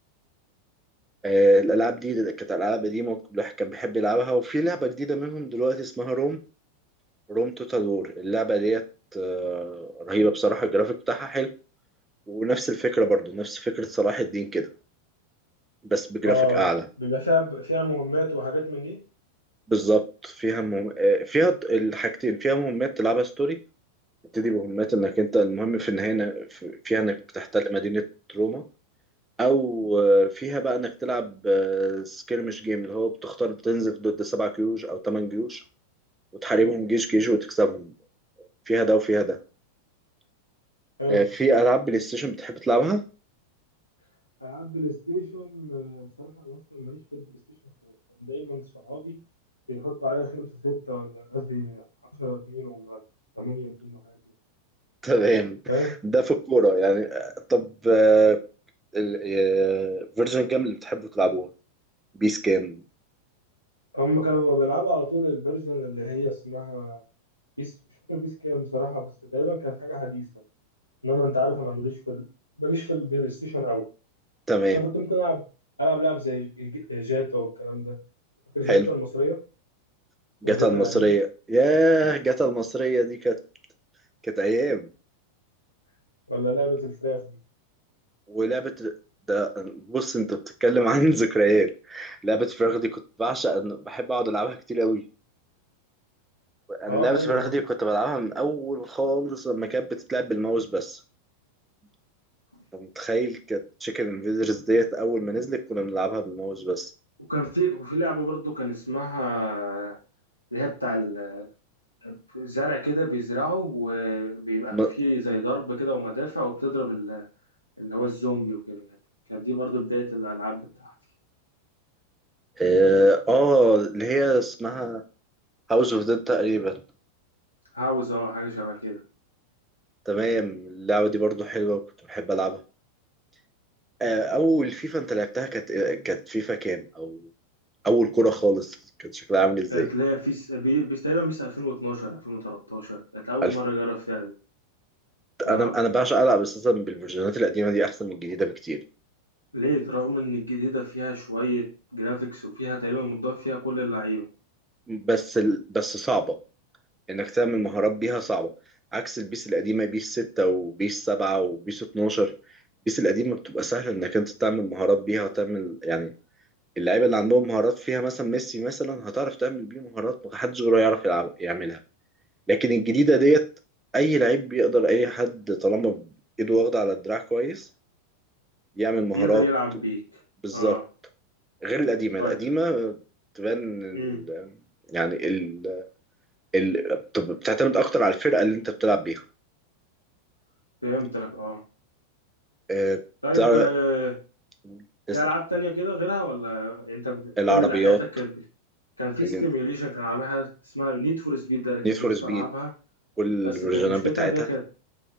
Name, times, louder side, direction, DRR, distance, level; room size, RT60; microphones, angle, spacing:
voice 1, 1.2-6.4 7.3-8.8 9.1-11.5 12.3-14.7 15.8-16.8 19.7-23.6 24.3-28.0 28.3-28.6 29.4-35.6 36.4-37.9 38.7-39.4 41.1-43.0 55.0-58.4 58.9-61.5 62.2-62.8 74.5-74.8 78.7-78.9 80.4-83.4 84.2-84.9 88.3-88.9 89.3-95.0 96.7-101.0 102.7-106.9 114.7-114.9 122.6-125.0 125.7-126.7 130.1-131.8 132.1-132.6 134.0-137.2 137.8-139.9 143.4-143.6 145.4-148.8 154.9-156.4 157.1-158.5 158.9-162.3 162.9-166.1 166.8-171.8 172.5-173.5 173.9-176.1 176.4-177.6 178.8-179.4 180.4-180.7 181.6-183.0 183.4-184.5 184.9-185.8 186.5-189.2 192.7-193.0 193.3-193.7 194.6-194.8 195.1-195.2 197.4-198.0 199.2-199.4 201.8-202.4 203.2-204.5, right 2 dB, 10° right, 6 dB, 0.4 m, -24 dB
voice 2, 16.2-16.7 17.0-19.0 41.0-41.2 44.4-47.3 48.2-49.2 49.7-51.8 52.2-53.0 53.4-54.0 55.7-56.0 63.9-67.0 67.6-67.7 68.1-70.3 71.0-72.2 72.6-73.8 74.7-75.4 75.8-78.0 78.5-79.4 80.4-81.1 86.3-87.2 96.9-97.5 107.3-110.0 110.5-111.5 112.0-117.3 117.8-118.9 119.3-120.9 127.7-129.0 139.7-144.3 145.5-145.8 149.5-154.3 179.1-180.0 180.5-180.8 182.2-182.3 183.9-184.2 190.8-191.6 193.2-194.2 195.1-198.3 199.0-202.7 203.4-204.6, equal, 85° left, -3 dB, 0.5 m, -28 dB
2.3 x 2.3 x 3.4 m, 0.34 s
figure-of-eight pair, 90°, 0 cm